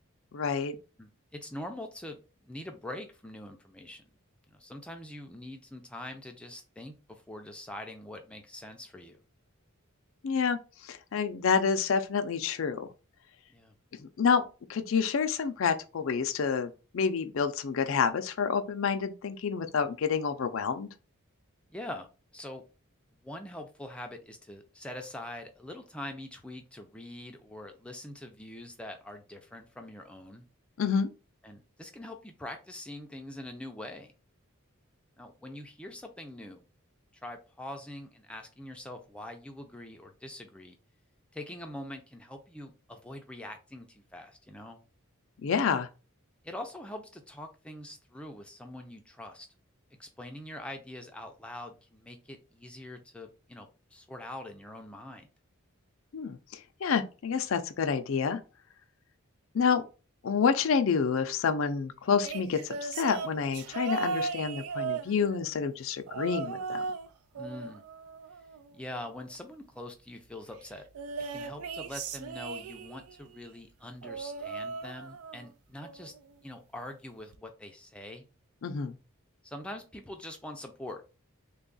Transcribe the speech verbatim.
Right. Mm. It's normal to need a break from new information. You know, sometimes you need some time to just think before deciding what makes sense for you. Yeah, I, that is definitely true. Yeah. Now, could you share some practical ways to maybe build some good habits for open minded thinking without getting overwhelmed? Yeah. So, one helpful habit is to set aside a little time each week to read or listen to views that are different from your own. Hmm. And this can help you practice seeing things in a new way. Now, when you hear something new, try pausing and asking yourself why you agree or disagree. Taking a moment can help you avoid reacting too fast, you know? Yeah. It also helps to talk things through with someone you trust. Explaining your ideas out loud can make it easier to, you know, sort out in your own mind. Hmm. Yeah, I guess that's a good idea. Now, what should I do if someone close to me It's gets the upset when I try to understand their point of view summertime. instead of just agreeing with them? Oh, Mm. Yeah, when someone close to you feels upset, it can let help to me let them know you want to sleep. really understand them and not just, you know, argue with what they say. Hmm. Sometimes people just want support.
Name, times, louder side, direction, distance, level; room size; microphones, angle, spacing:
voice 1, 0.3-0.8 10.2-10.6 10.8-12.9 14.2-14.4 14.7-20.9 30.8-31.1 45.4-45.9 56.1-58.4 59.5-59.8 60.2-66.8 78.6-79.0, left 6 dB, 65° left, 0.4 m, -28 dB
voice 2, 1.0-4.0 4.5-9.2 13.5-13.7 21.7-22.1 22.3-22.6 23.2-30.4 31.4-34.1 35.2-36.6 37.2-40.8 41.3-44.8 46.4-49.5 50.0-55.3 67.4-67.8 68.7-70.8 71.3-76.1 76.4-78.2 79.4-81.1, left 1 dB, 5° left, 0.4 m, -44 dB
sound 1, 62.2-65.5 66.1-67.1 67.3-68.9 70.9-73.1 74.0-75.5 75.8-76.2 77.3-77.4, right 5 dB, 85° right, 0.4 m, -37 dB
3.3 x 2.3 x 3.8 m
head